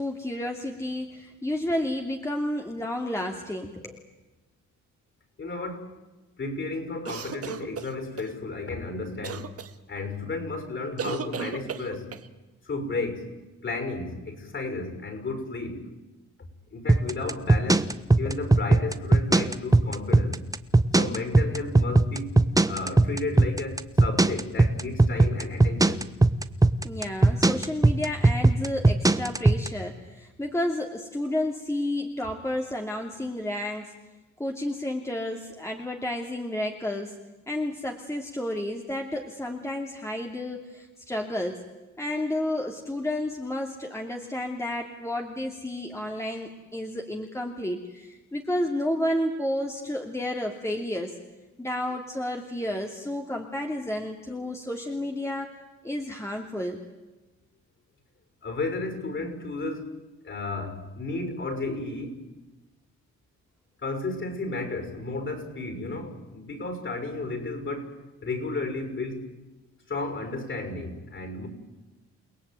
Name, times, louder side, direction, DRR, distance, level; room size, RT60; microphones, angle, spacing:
voice 1, 0.0-4.0 18.2-18.4 26.8-33.9 34.4-37.2 37.5-41.6 42.0-51.2 51.6-55.6 55.8-56.8, left 1 dB, 10° left, 2 dB, 2.6 m, -31 dB
voice 2, 5.4-5.9 6.4-9.5 9.9-12.1 12.6-13.3 13.6-15.9 16.7-17.9 18.2-20.4 21.0-22.4 22.6-26.0 58.4-59.9 60.2-62.2 63.8-69.3 69.9-71.5, left 3 dB, 40° left, 7 dB, 6.4 m, -33 dB
sound 1, 7.0-8.3 9.2-9.7 11.0-12.3, right 7 dB, 50° right, 1.8 m, -35 dB
sound 2, 16.9-29.7, right 2 dB, 10° right, 1.1 m, -18 dB
29.5 x 18.0 x 9.3 m, 1.1 s
cardioid pair, 90°, 30 cm